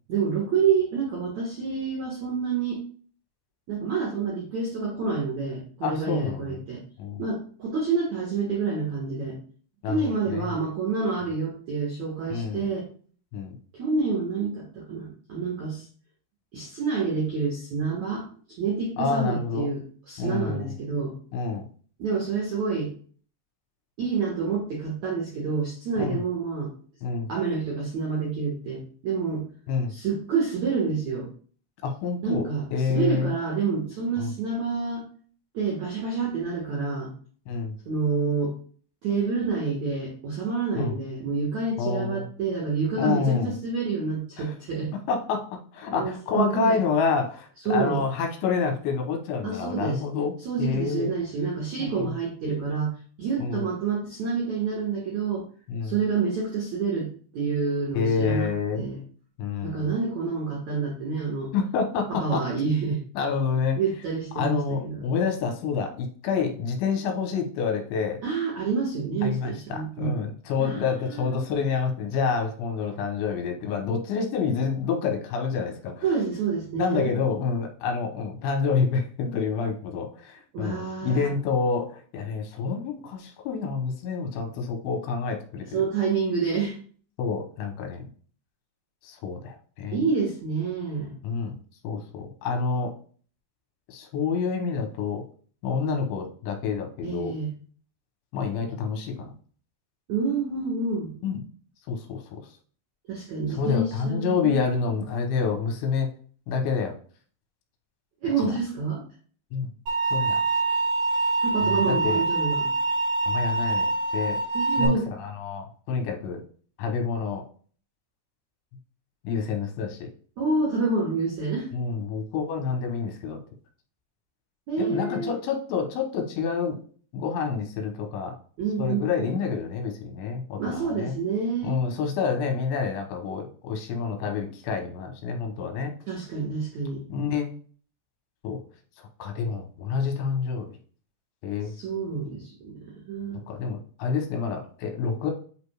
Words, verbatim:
でも、ろくになんか私はそんなに、なんかまだそんなリクエストが来ないので、こあ、れがいい、あれそうなんだ。これって。うん。ま、今年になって初めてぐらいな感じで、去なるほ年までは、どね。ま、こんなのあるよっていう紹介しうん。て、うん。去年は何買ったかな。あ、なんか、す室内でできる砂場、キネティックああ、サーフなるほど。ィンっていうう砂なんですん。けど、うん。でもそれすごいいいなと思って買ったんですけど、室内でうん。も、まあ、うん。雨の日とか砂場できるって。でも、うん。すっごい滑るんですよ。あ、本当。なんかへ滑るかえ。ら、でもそんなうん。砂場ってバシャバシャってなるから、うん。その、テーブル内で収まらなうん。いんで、もう床に散らばっあて、だから床あ。うがめちゃめちゃんうん。滑るようになっちゃって。もうあ、細かいすごいのが、あそう。の、履き取れなくて残っちゃうんあ、だ。なそうです。るほど。掃へ除機で吸ええ。ないし、なんかシリコンがうん。入ってるから、ギュッとまうん。とまって砂みたいになるんだけど、うん。それがめちゃくちゃ滑るっていうのへを知らなくえ。て、うだからん。なんでこんなもん買ったんだってね、あの、パパは言えなるほどね。言ったりしてあの、ましたけど。思い出した、そうだ。一回自転車欲しいって言われて、ああ、ありますよね、あり自転車。うんました。ううん。ん。ちょうど、だってちょうどああ、それに合わせて、じゃあ今度の誕生日でって、まあ、どっちにしてもいずれどっかで買うじゃないですか。そうですねそうですなんだね。けど、うん、あの、うん、誕生日プレゼントにうまいこと、わうん、イベあ、ントを、いやね、それも賢いな、娘もちゃんとそこを考えてくれてる。そのタイミングで。そう、なんかね、そうだよね。いいですね。うん、そうそう。あの、そういう意味だと、まあ、女の子だけだけえど、え。まあ意外と楽しいかな。うんうんうん。うん、そうそうそうそう。確かに自そうだよ、転車。誕生日やるの、あれだよ、娘だけだよ、え、本当でうちは。すか？うん、そうだよ。うん、パパとママの誕だって、生日が。あんまやんないね。で、うちの奥さん、あの、とにかく食べ物優先の人だし、おお、食べ物優先。うん、僕は何でもいいんですけどって。えでもなんかちょ、ちえ。ょっと、ちょっと違うご飯にするとか、うんうそれぐらいでいいんん。だけどね、別にね、大人まあそうですはね。ね。うん、そしたらね、みんなでなんかこう、美味しいものを食べる機会にもなるしね、本当はね。確かに確かに。ね、そう、そっか、でも同じ誕生日。えー、そうなんですよね。そっか、でも、あれですね、まだ、え、ろく？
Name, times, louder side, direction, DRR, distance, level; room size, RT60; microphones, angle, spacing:
voice 1, 0.1-2.8 3.7-6.8 7.2-9.4 9.8-12.9 13.7-15.8 16.5-18.3 18.6-21.1 22.0-22.9 24.0-26.7 27.3-29.5 29.9-31.3 32.2-35.0 35.5-37.1 37.8-38.5 39.0-44.9 45.9-46.8 47.6-48.0 49.4-50.0 50.4-52.9 53.2-55.5 55.8-59.0 59.6-61.5 62.1-63.0 63.8-65.1 68.2-70.1 70.6-71.3 76.0-77.2 80.5-81.3 85.7-86.8 89.9-91.1 97.0-97.5 100.1-101.1 103.1-104.9 108.2-109.0 111.4-112.7 114.5-115.1 120.4-121.7 124.7-125.3 128.6-129.3 130.6-131.8 136.0-137.0 141.8-143.4, right 5 dB, 70° right, -4 dB, 1.7 m, -28 dB
voice 2, 5.8-6.6 7.0-7.2 9.8-10.5 12.3-12.7 13.3-13.6 19.0-19.7 20.2-20.7 21.3-21.7 26.0-26.2 27.0-27.3 29.7-29.9 31.8-33.3 34.2-34.3 37.5-37.7 40.8-41.0 41.8-42.3 43.0-43.6 44.4-44.5 44.9-51.1 51.8-52.1 53.4-53.6 55.7-55.9 57.9-58.9 59.4-59.9 61.5-62.4 63.2-63.8 64.4-68.2 69.2-76.0 76.8-85.7 87.2-88.0 89.0-90.0 91.2-91.6 91.8-92.9 93.9-95.2 95.6-97.3 98.3-99.3 101.2-101.4 101.9-102.4 103.5-106.1 106.5-106.9 108.4-108.5 109.5-109.7 110.1-110.4 111.6-112.2 113.2-114.4 114.8-116.4 116.8-117.4 119.2-120.1 121.7-123.4 124.8-126.8 127.1-128.3 128.8-131.2 131.6-135.9 137.1-137.5 138.4-138.6 139.2-140.7 141.4-141.7 143.5-145.3, left 5 dB, 80° left, 4 dB, 3.2 m, -28 dB
sound 1, 109.9-114.9, right 3 dB, 45° right, 3.5 m, -25 dB
8.3 x 5.2 x 2.3 m, 0.44 s
omnidirectional pair, 5.6 m